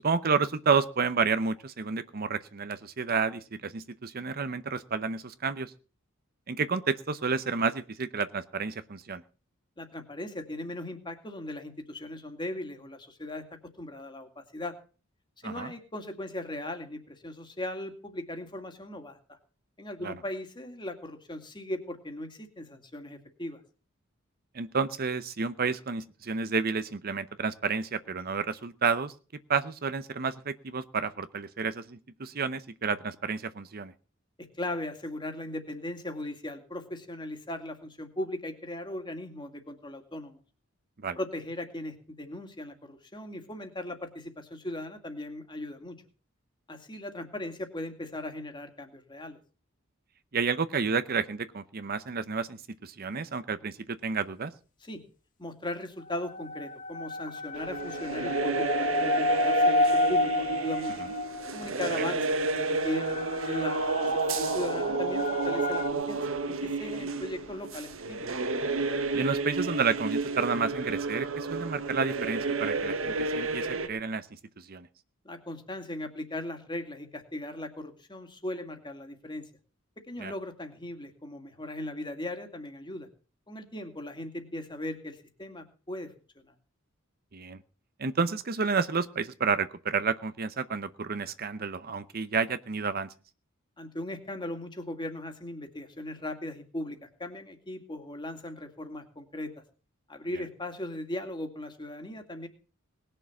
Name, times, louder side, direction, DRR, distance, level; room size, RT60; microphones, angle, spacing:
voice 1, 0.0-5.7 6.5-9.2 15.4-15.7 20.0-20.1 24.5-29.1 29.5-33.9 41.0-41.2 50.3-54.5 69.1-74.3 74.6-74.9 80.2-80.3 87.3-87.6 88.0-93.1, right 5 dB, 50° right, 12 dB, 0.7 m, -30 dB
voice 2, 9.8-13.4 13.8-14.8 15.4-19.4 19.8-23.6 34.4-40.4 41.2-46.0 46.7-49.4 54.8-55.0 55.4-60.9 61.5-63.1 63.5-68.3 75.2-79.5 80.1-83.1 83.5-86.5 93.8-99.6 100.1-102.5, left 1 dB, 25° left, 5 dB, 2.2 m, -38 dB
sound 1, 56.0-61.7 62.6-65.9, left 1 dB, 40° left, 1.9 m, -30 dB
sound 2, 57.5-73.9, right 3 dB, 85° right, 1.5 m, -31 dB
19.5 x 6.8 x 7.2 m, 0.39 s
head